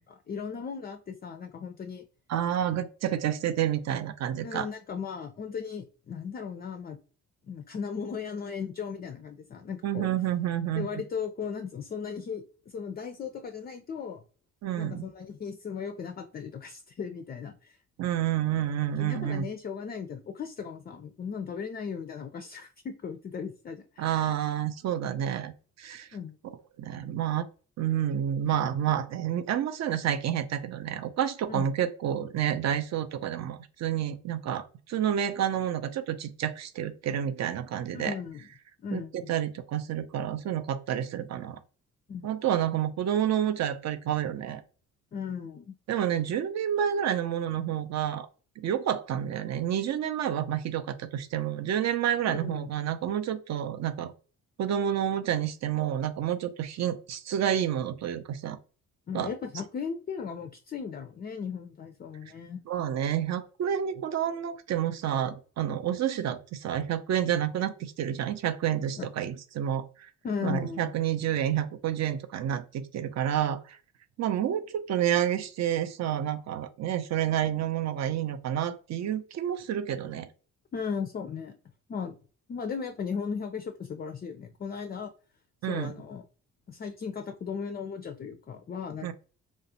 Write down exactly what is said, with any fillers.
あ、いろんなもんがあってさ、なんかほんとにああ、ぐっちゃぐちゃしててみたいな感じうん、か。なんか、まあ、ほんとに、なんだろうな、ま、な金物屋の延長みたいな感じでさ、なんかふんふこんふんふんふう、で、んふん。割とこう、なんつうの、そんなにひそのダイソーとかじゃないと、なんかそうん。んなに品質も良くなかったりとかしてみたいな。うんうんうんうんうんうん。だからね、しょうがないみたいな。お菓子とかもさ、もうこんなの食べれないよみたいなお菓子とか結構売ってたりしたじゃん。ああ、そうだね。うん。そうね。まあ、うん、まあまあね。あんまそういうの最近減ったけどね。お菓子とかもうん。結構ね、ダイソーとかでも普通になんか、普通のメーカーのものがちょっとちっちゃくして売ってるみたいな感じで、うん。う売ってん。たりとかするから、そういうの買ったりするかな。うん。あとはなんかもう子供のおもちゃやっぱり買うよね。うん。でもね、じゅうねんまえぐらいのものの方が良かったんだよね。にじゅうねんまえはまあひどかったとしても、じゅうねんまえぐらいの方うん。がなんかもうちょっと、なんか子供のおもちゃにしても、なんかもうちょっと品質がいいものというかさ、うん、やっぱひゃくえんっていうのがもうきついんだろうね、日本体操もね。まあね、ひゃくえんにこだわんなくてもさ、あの、お寿司だってさ、ひゃくえんじゃなくなってきてるじゃん？ ひゃく 円寿司とか言いつつも、うまあん。ひゃくにじゅうえん、ひゃくごじゅうえんとかになってきてるから、まあもうちょっと値上げしてさ、なんかね、それなりのものがいいのかなっていう気もするけどね。うん、そうね。まあ、まあでもやっぱ日本のひゃくえんショップ素晴らしいよね。この間、そう、あうん、の、最近買った子供用のおもちゃというかは、なんうん、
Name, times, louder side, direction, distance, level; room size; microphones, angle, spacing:
voice 1, 0.1-2.1 4.4-7.0 7.5-10.1 10.7-14.2 14.8-17.8 19.0-24.3 26.1-26.3 31.5-31.7 37.9-38.4 38.8-39.3 42.1-42.3 45.1-45.8 52.2-52.7 59.1-62.6 69.0-69.1 70.2-70.9 80.7-81.6 81.9-82.2 82.5-85.1 85.7-86.2 86.7-89.1, left 6 dB, 30° left, 0.4 m, -37 dB
voice 2, 2.3-4.7 9.8-10.9 14.6-15.1 18.0-19.5 24.0-25.5 25.8-26.1 26.8-27.4 27.8-38.2 38.9-41.6 42.2-44.6 45.9-48.3 48.6-54.1 54.6-58.6 59.1-59.3 62.7-70.1 70.4-73.8 74.2-80.3 85.6-85.9 89.0-89.1, right 10 dB, 50° right, 0.4 m, -29 dB
2.3 x 2.1 x 2.7 m
supercardioid pair, 55°, 34 cm